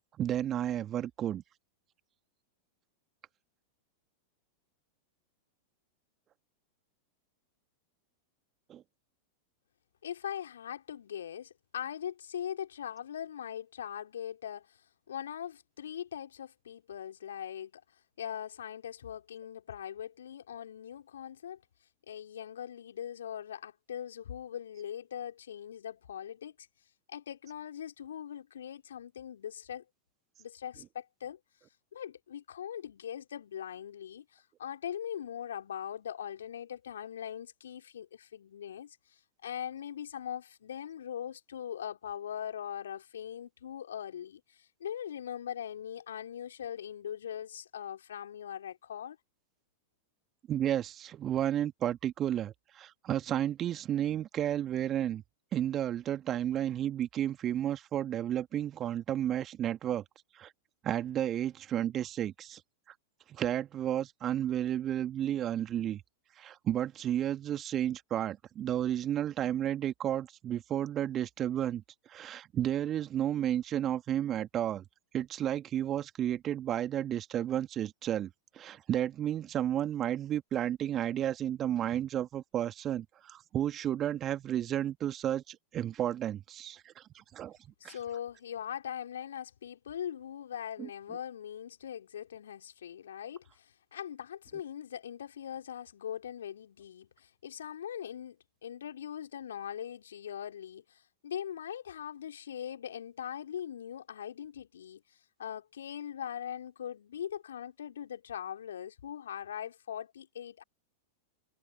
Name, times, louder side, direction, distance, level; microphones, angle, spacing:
voice 1, 0.2-1.4 8.7-8.8 50.5-55.2 55.5-60.0 60.3-60.5 60.8-62.6 63.3-66.0 66.4-71.8 72.1-74.8 75.1-87.6 87.8-88.0 90.8-90.9, right 11 dB, 30° right, 2.0 m, -32 dB
voice 2, 10.0-14.8 15.1-17.8 18.2-21.6 22.1-26.7 27.1-29.8 30.4-31.4 31.9-39.0 39.4-49.2 87.8-110.6, left 9 dB, 70° left, 3.6 m, -41 dB
figure-of-eight pair, 95°, 0 cm